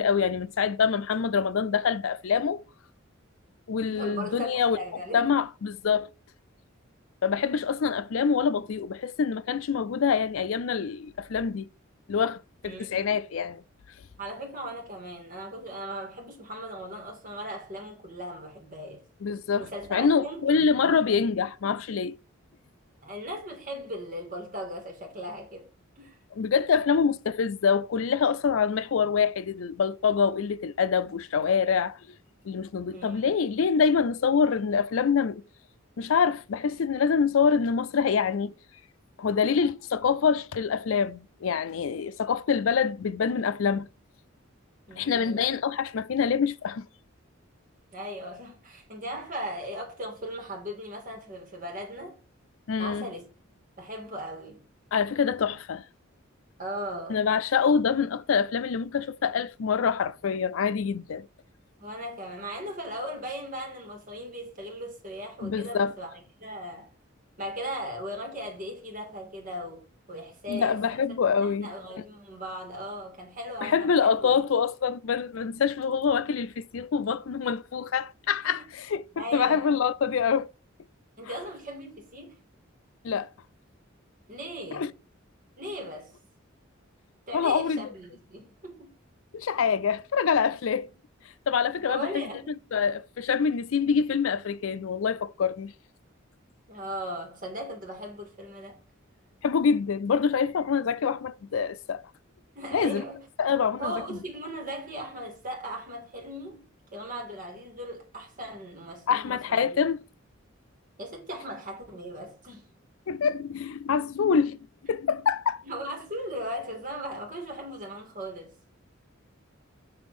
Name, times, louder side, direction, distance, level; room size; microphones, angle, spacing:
voice 1, 0.0-2.6 3.7-4.8 5.1-6.1 7.2-11.7 12.1-13.6 19.2-22.2 26.3-32.0 32.5-35.4 36.0-38.5 39.2-43.9 45.0-46.9 52.7-53.1 54.9-55.8 57.1-61.3 65.4-65.9 70.5-71.7 73.6-80.5 83.0-83.3 84.7-84.9 87.3-87.9 89.3-90.9 91.5-92.2 92.7-95.7 99.4-102.0 102.7-103.0 103.4-104.2 109.1-110.0 113.1-114.6 114.9-115.6, left 6 dB, 80° left, 0.4 m, -25 dB
voice 2, 3.9-5.3 12.6-13.2 14.2-19.0 19.6-21.4 23.0-25.7 26.0-26.2 32.9-33.3 44.9-45.5 47.9-52.2 52.8-53.3 53.8-54.7 56.6-57.2 61.8-66.9 67.4-71.0 71.4-74.2 78.4-78.6 79.1-79.8 81.2-82.4 84.3-84.9 85.6-86.2 87.3-88.9 91.8-92.9 96.7-98.8 102.6-103.3 103.8-109.8 111.0-112.7 115.7-118.5, equal, 40° right, 2.2 m, -38 dB
7.2 x 3.4 x 6.1 m
head